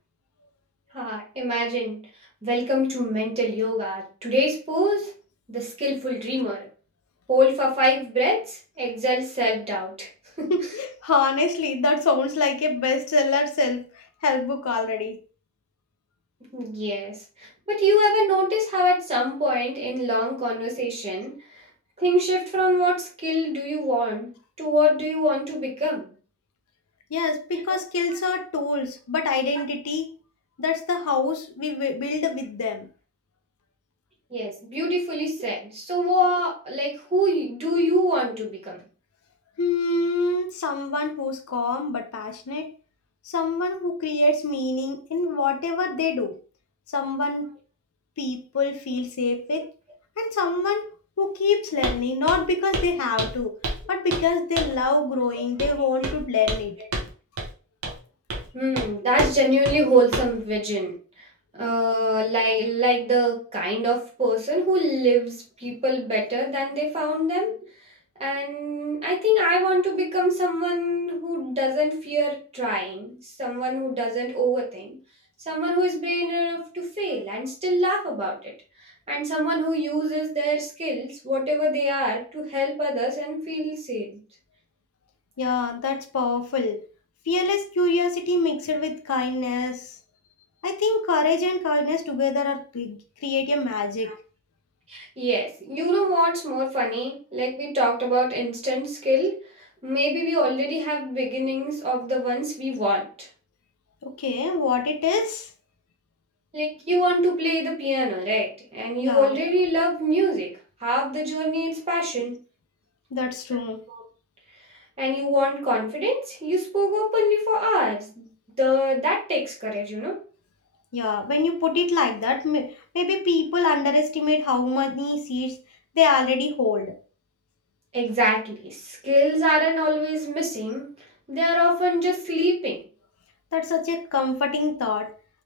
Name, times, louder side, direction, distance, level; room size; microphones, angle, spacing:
voice 1, 0.9-2.0 2.4-5.1 5.5-6.6 7.3-10.1 10.4-10.5 16.5-21.3 22.0-24.3 24.6-26.1 27.5-27.8 34.3-38.8 58.5-60.9 61.5-67.5 68.2-75.0 75.5-78.5 79.1-84.2 94.9-99.4 99.8-103.3 106.5-110.5 110.8-112.4 113.9-114.0 115.0-118.3 118.6-120.2 127.9-130.9 131.3-132.8, equal, 30° right, 1.4 m, -24 dB
voice 2, 10.5-13.8 14.2-15.2 27.1-30.1 30.6-32.9 39.6-42.7 43.3-46.4 46.9-47.5 48.2-49.7 50.2-50.9 51.2-53.5 53.9-56.8 85.4-86.9 87.3-89.9 90.6-94.2 104.0-105.5 109.0-109.4 113.1-113.8 120.9-125.6 125.9-127.0 133.5-135.1, left 3 dB, 85° left, 0.6 m, -24 dB
Walk footsteps, 51.8-52.0 52.3-52.5 52.7-52.9 53.2-53.8 54.1-54.3 54.6-54.8 55.6-55.8 56.0-56.6 56.9-57.1 57.4-57.5 57.8-58.0 58.3-58.5 58.8-58.9 59.2-59.4 59.7-59.8 60.1-60.4, right 2 dB, 85° right, 0.9 m, -28 dB
3.3 x 2.9 x 2.7 m
head